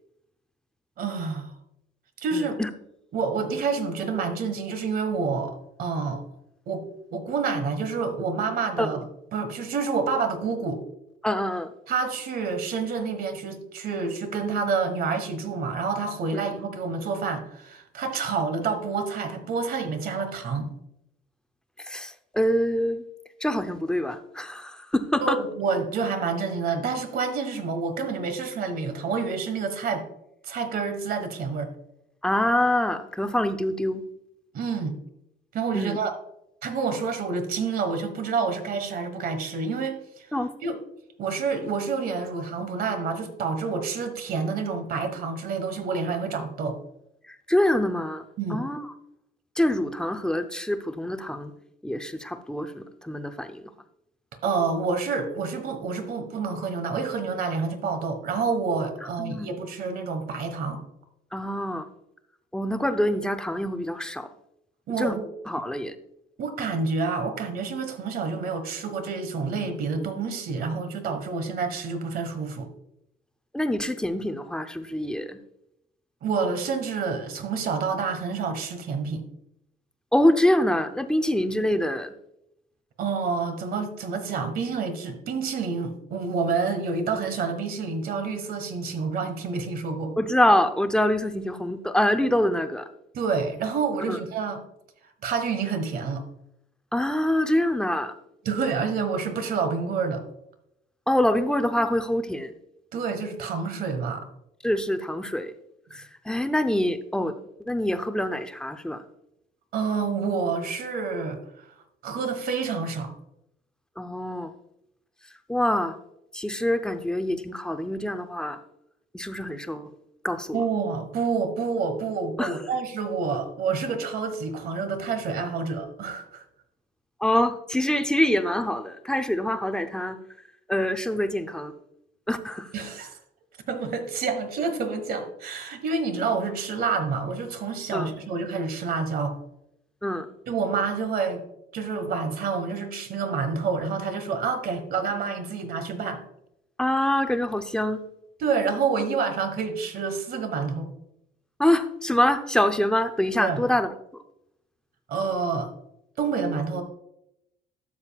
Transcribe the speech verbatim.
嗯，就是嗯我我一开始觉得蛮震惊，就是因为我，嗯，我我姑奶奶就是我妈妈的，嗯不是，就就是我爸爸的姑姑，嗯嗯嗯她去深圳那边去去去跟她的女儿一起住嘛，然后她回来以后给我们做饭，她炒了道菠菜，她菠菜里面加了糖。呃，这好像不对吧？就我就还蛮震惊的，但是关键是什么？我根本就没吃出来里面有糖，我以为是那个菜菜根儿自带的甜味儿。啊，可能放了一丢丢。嗯，然后我就觉嗯，得他跟我说的时候我就惊了，我就不知道我是该吃还是不该吃，因为哦，因为我是我是有点乳糖不耐的嘛，就是导致我吃甜的那种白糖之类的东西，我脸上也会长痘。这样的吗？哦，嗯，这乳糖和吃普通的糖也是差不多是吗？他们的反应的话，呃，我是我是不我是不不能喝牛奶，我一喝牛奶脸上就爆痘，然后我呃也不吃那种白糖，啊，哦，那怪不得你家糖也会比较少，正我好了也。我感觉啊，我感觉是因为从小就没有吃过这种类别的东西，然后就导致我现在吃就不太舒服。那你吃甜品的话，是不是也？我甚至从小到大很少吃甜品。哦，这样的啊，那冰淇淋之类的。哦，怎么怎么讲？冰淇淋之冰淇淋，嗯我们有一道很喜欢的冰淇淋叫绿色心情，我不知道你听没听说过。我知道，我知道绿色星球红豆，呃，绿豆的那个。对，然后我就觉得它就已经很甜了。啊，这样的啊。对，而且我是不吃老冰棍儿的。哦，老冰棍儿的话会齁甜。对，就是糖水嘛。是是糖水。哎，那你哦，那你也喝不了奶茶是吧？嗯，我是喝的非常少。哦，哇，其实感觉也挺好的，因为这样的话，你是不是很瘦？告诉我。不不不不不，但是我我是个超级狂热的碳水爱好者。哦，其实其实也蛮好的，碳水的话，好歹它，呃，胜在健康。怎么讲？这怎么讲？因为你知道我是吃辣的嘛，我是从小学时嗯候我就开始吃辣椒，嗯就我妈就会就是晚餐我们就是吃那个馒头，然后她就说啊给老干妈你自己拿去拌。啊，感觉好香对，然后我一晚上可以吃四个馒头。啊！什么小学吗？等一下，多对，大的？呃，东北的馒头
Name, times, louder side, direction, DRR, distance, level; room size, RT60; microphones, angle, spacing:
voice 1, 1.0-1.5 2.2-2.5 3.1-6.2 6.7-6.8 7.1-9.0 9.3-10.8 11.9-20.7 25.2-30.0 30.4-31.7 34.5-34.9 35.5-36.1 36.6-40.3 40.6-40.7 41.2-46.8 48.4-48.6 54.4-60.8 64.9-65.3 66.4-72.7 76.2-79.2 83.0-90.1 93.1-94.6 95.2-96.2 98.4-100.2 102.9-104.3 109.7-111.4 112.0-113.1 120.5-126.4 132.7-133.2 133.7-139.4 140.5-141.4 141.7-146.2 148.4-150.9 153.4-153.6 155.1-155.7 156.2-156.8, right 5 dB, 60° right, 8 dB, 1.4 m, -28 dB
voice 2, 2.3-2.7 8.8-9.0 11.2-11.7 16.3-16.4 21.8-23.0 23.4-25.4 32.2-34.0 35.7-36.0 40.3-40.5 47.5-48.2 48.5-48.9 49.6-51.5 51.8-53.7 59.0-59.5 61.3-61.9 62.5-64.3 65.0-65.2 65.5-65.9 73.5-75.4 80.1-82.1 90.2-92.9 94.1-94.2 96.9-98.2 101.1-102.5 104.6-105.5 105.9-107.4 107.7-109.0 114.0-114.5 115.5-116.0 116.3-118.6 119.1-119.9 120.2-120.6 122.4-122.5 127.2-130.2 130.7-131.7 132.3-132.7 137.9-138.1 140.0-140.3 146.8-148.0 151.6-153.9, left 1 dB, 5° left, 8 dB, 0.6 m, -25 dB
12.0 x 7.2 x 2.3 m, 0.81 s
cardioid pair, 110°, 17 cm